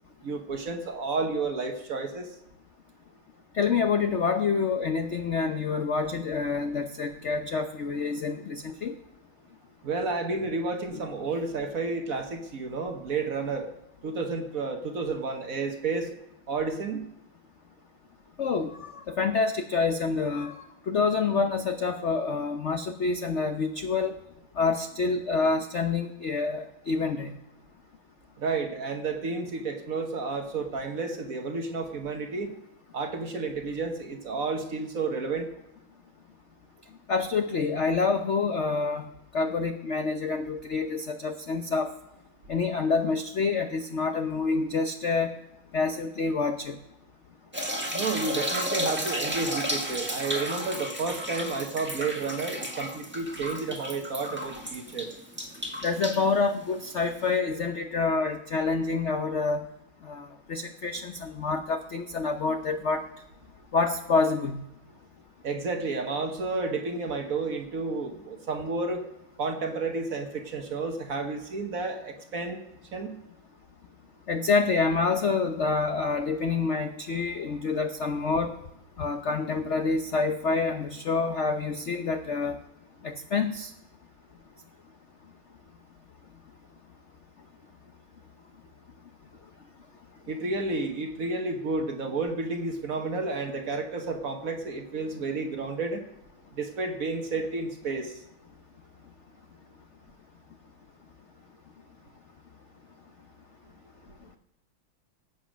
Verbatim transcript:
You questions all your life choices. Tell me about it. What you anything and you are watched uh, that's a catch of you recent, recently? Well, I've been rewatching some old sci-fi classics, you know, Blade Runner two thousand, uh, two thousand one, A Space Odyssey. Oh, the fantastic choice and uh, two thousand one is such of a, uh masterpiece and uh, visual are still uh, standing uh, even day. Right, and the themes it explores are so timeless, the evolution of humanity, artificial intelligence, it's all still so relevant. Absolutely, I love how uh, Kubrick managed and to create such a sense of any under mystery. It is not a moving, just a passively watch. Oh, you definitely have to engage with it. I remember the first time I saw Blade Runner, it completely changed how I thought about the future. That's the power of good sci-fi, isn't it? Uh, challenging our uh, uh, prescriptions and mark of things and about that what what's possible. Exactly. I'm also dipping my toe into some more contemporary science fiction shows. Have you seen the expansion? Exactly. I'm also the, uh, dipping my tea into that some more uh, contemporary sci-fi and show. Have you seen that uh, expense? It really, it really good. The world building is phenomenal, and the characters are complex. It feels very grounded, despite being set in space.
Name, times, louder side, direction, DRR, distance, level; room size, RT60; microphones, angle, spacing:
voice 1, 0.2-2.3 9.8-13.7 14.0-16.1 16.5-17.0 28.4-32.6 32.9-35.5 47.9-55.1 65.4-69.0 69.4-72.6 72.9-73.2 90.3-96.0 96.6-98.2, right 3 dB, 50° right, 6 dB, 1.3 m, -31 dB
voice 2, 3.5-9.0 10.9-11.0 18.4-24.2 24.6-27.3 37.1-41.9 42.5-45.3 45.7-46.8 55.8-59.6 60.0-63.0 63.7-64.6 74.3-78.5 79.0-82.6 83.0-83.7, left 4 dB, 65° left, 6 dB, 0.7 m, -27 dB
sound 1, 47.5-57.3, equal, 5° right, 1.4 m, -33 dB
17.5 x 8.2 x 6.2 m, 0.86 s
omnidirectional pair, 2.2 m